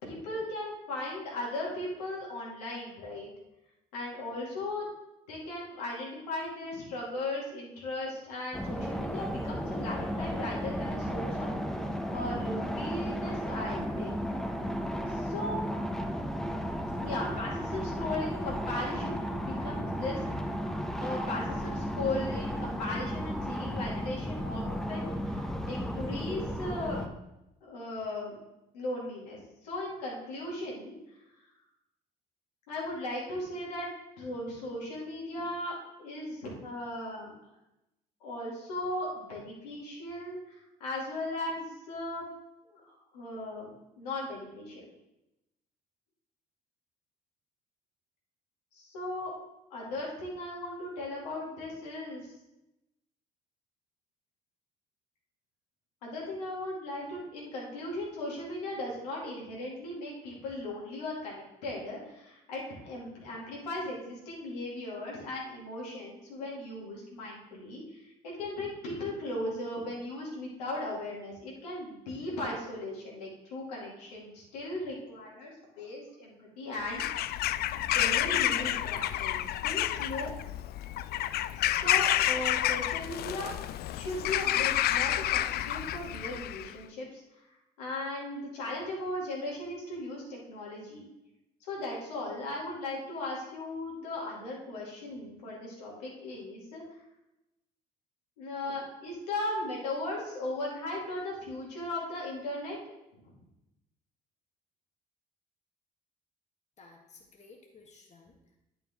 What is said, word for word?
people can find other people online, right? And also they can identify their struggles, interests, and social media becomes a lifeline rather than a source of uh, loneliness, I think. So yeah, passive scrolling comparison becomes this uh, passive scrolling comparison and seeking validation often increase uh, uh, loneliness. So in conclusion, I would like to say that so- social media is uh, also beneficial as well as uh, uh, not beneficial. So other thing I want to tell about this is other thing I would like to in conclusion, social media does not inherently make people lonely or connected. It ampl- amplifies existing behaviors and emotions when used mindfully. It can bring people closer when used without awareness. It can deep isolation, like true connection, still requires based empathy and genuine human interactions. This slow so, uh, social media should be a bridge, not a substitute for real relationships. And the challenge of our generation is to use technology. So that's all. I would like to ask you the other question for this topic is uh, is the metaverse overhyped or the future of the internet? That's a great question.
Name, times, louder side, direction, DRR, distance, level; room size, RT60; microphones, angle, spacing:
voice 1, 0.0-3.3 3.9-4.9 5.3-14.2 15.1-15.6 17.0-20.5 21.0-27.0 27.6-28.4 28.7-31.0 32.7-33.9 34.2-37.3 38.2-42.2 42.6-43.7 44.0-44.8 48.7-49.3 49.7-52.3 56.0-77.0 77.7-80.3 81.6-83.5 83.9-87.2 87.8-91.0 91.7-97.0 98.4-102.8 103.3-103.4, left 1 dB, 80° left, -4 dB, 2.2 m, -37 dB
sound 1, 8.5-27.1, equal, ahead, 1.0 m, -34 dB
Bird vocalization bird call bird song / Crow, 76.8-86.7, left 13 dB, 55° left, 0.4 m, -29 dB
voice 2, 106.8-108.6, left 3 dB, 35° left, 1 dB, 1.5 m, -56 dB
10.5 x 5.1 x 3.5 m, 0.91 s
figure-of-eight pair, 50°, 20 cm